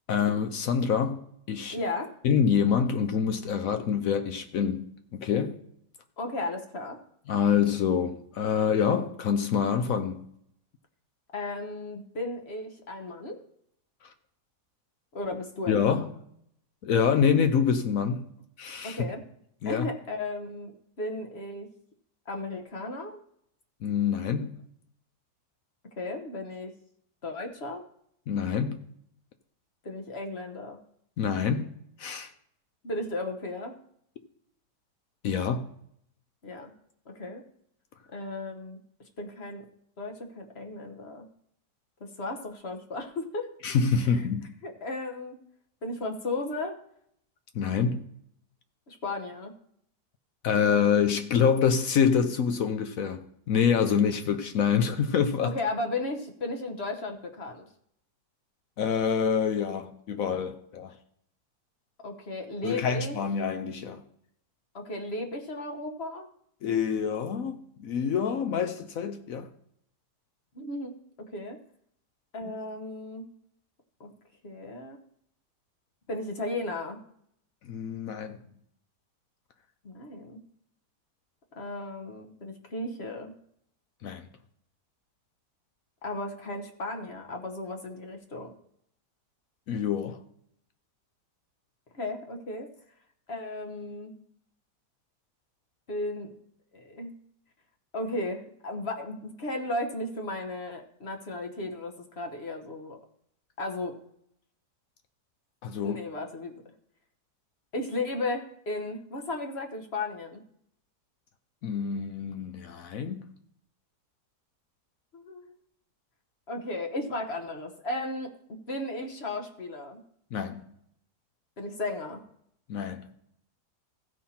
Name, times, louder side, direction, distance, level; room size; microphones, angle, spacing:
voice 1, 0.1-1.2 1.5-1.8 2.2-5.6 7.3-10.2 14.0-14.1 15.7-16.1 16.8-18.3 18.6-19.0 19.6-19.9 23.8-24.6 28.3-28.9 31.2-32.3 35.2-35.7 43.6-44.5 47.5-48.1 50.4-55.5 58.8-60.9 62.6-64.0 66.6-69.5 77.6-78.4 84.0-84.3 89.7-90.2 105.6-106.0 111.6-113.3 120.3-120.6 122.7-123.1, left 7 dB, 65° left, 1.0 m, -26 dB
voice 2, 1.7-2.1 6.2-7.0 11.3-13.4 15.1-15.9 18.8-19.2 19.6-21.7 22.3-23.2 26.0-26.7 27.2-27.8 29.8-30.8 32.8-33.8 36.4-36.7 37.1-37.4 38.1-38.8 39.2-39.7 40.0-41.3 42.0-43.5 44.0-44.2 44.6-45.4 45.8-46.8 48.9-49.5 55.4-57.7 62.0-63.1 64.7-66.3 70.5-71.6 72.3-73.3 74.0-74.1 74.4-75.0 76.1-77.0 79.8-80.4 81.5-83.3 86.0-88.5 91.9-92.7 93.3-94.1 95.9-96.3 96.7-97.1 97.9-103.0 103.6-104.0 105.8-106.5 107.7-110.4 115.1-115.5 116.5-120.0 121.6-122.2, left 2 dB, 40° left, 1.2 m, -35 dB
15.5 x 5.5 x 4.3 m
omnidirectional pair, 1.8 m